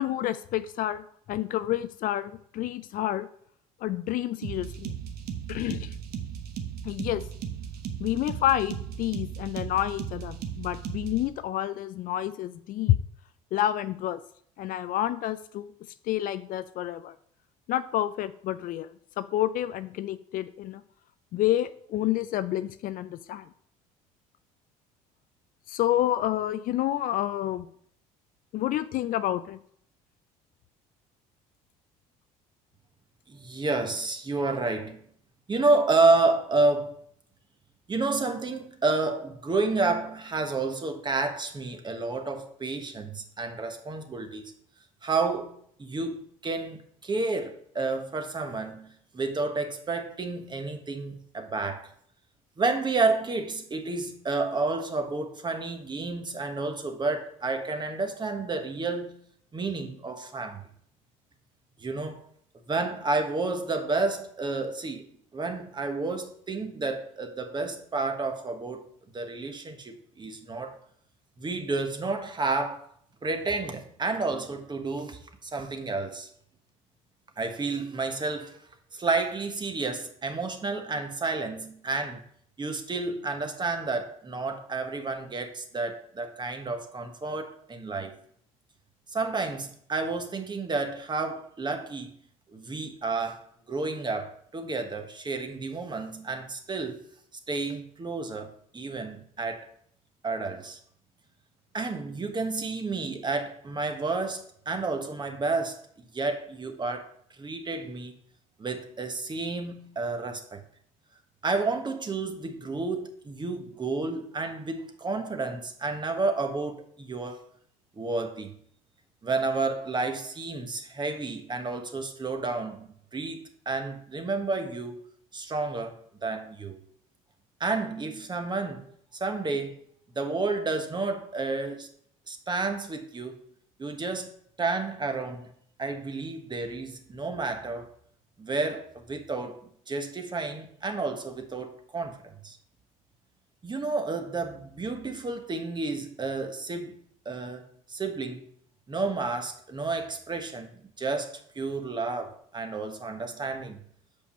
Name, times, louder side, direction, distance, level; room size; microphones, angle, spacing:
voice 1, 0.0-3.3 3.8-4.9 5.5-5.9 6.8-7.2 8.0-13.0 13.5-14.2 14.6-15.7 16.0-17.1 17.7-20.8 21.3-23.5 25.7-27.7 28.5-29.6, left 13 dB, 55° left, 0.4 m, -29 dB
sound 1, 4.4-11.3, right 8 dB, 60° right, 1.1 m, -36 dB
voice 2, 33.3-35.0 35.5-37.0 37.9-44.5 45.0-51.9 52.6-59.2 59.5-60.6 61.8-62.2 62.7-65.1 65.3-68.9 69.1-70.8 71.4-72.9 73.2-76.3 77.4-78.6 78.9-82.2 82.6-88.1 89.1-92.1 92.5-97.0 97.5-99.7 100.2-100.8 101.7-105.8 106.1-108.1 108.6-110.6 111.4-117.4 118.0-118.5 119.2-125.0 125.3-126.8 127.6-129.8 130.1-131.9 132.3-133.4 133.8-134.3 134.6-135.5 135.8-137.9 138.4-139.6 139.9-142.6 143.6-147.0 147.2-147.6 147.9-148.4 148.9-153.8, right 3 dB, 25° right, 1.3 m, -30 dB
6.9 x 5.2 x 4.4 m
hypercardioid pair, 70°, 17 cm